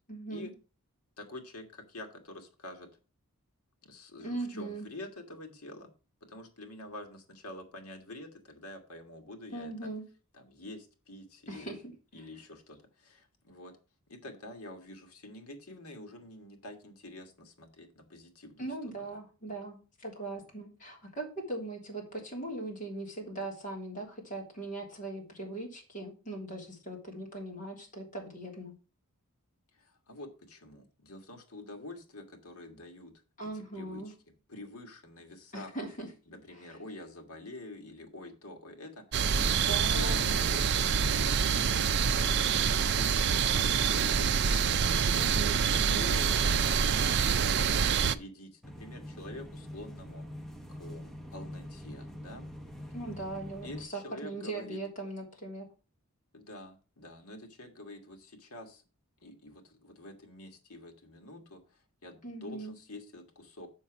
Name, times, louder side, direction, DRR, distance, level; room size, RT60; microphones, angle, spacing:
voice 1, 0.1-0.5 4.2-4.9 9.5-10.0 11.5-11.9 18.6-28.7 33.4-34.1 35.5-36.1 39.4-40.5 45.1-46.1 52.9-55.6 62.2-62.7, right 2 dB, 35° left, -1 dB, 3.2 m, -39 dB
voice 2, 1.2-2.9 3.8-5.9 6.3-9.9 10.3-11.7 12.1-13.7 14.1-19.1 29.7-33.1 33.4-34.1 34.5-35.7 36.3-39.0 39.4-42.4 42.8-44.4 45.7-46.4 46.6-47.2 47.5-50.3 50.7-52.5 53.6-54.8 56.3-58.8 59.2-63.7, left 1 dB, 70° left, 5 dB, 1.8 m, -47 dB
sound 1, 39.1-48.1, right 6 dB, 50° right, 0.5 m, -26 dB
sound 2, 48.6-53.8, left 1 dB, ahead, 1.2 m, -44 dB
7.1 x 5.7 x 6.1 m, 0.33 s
head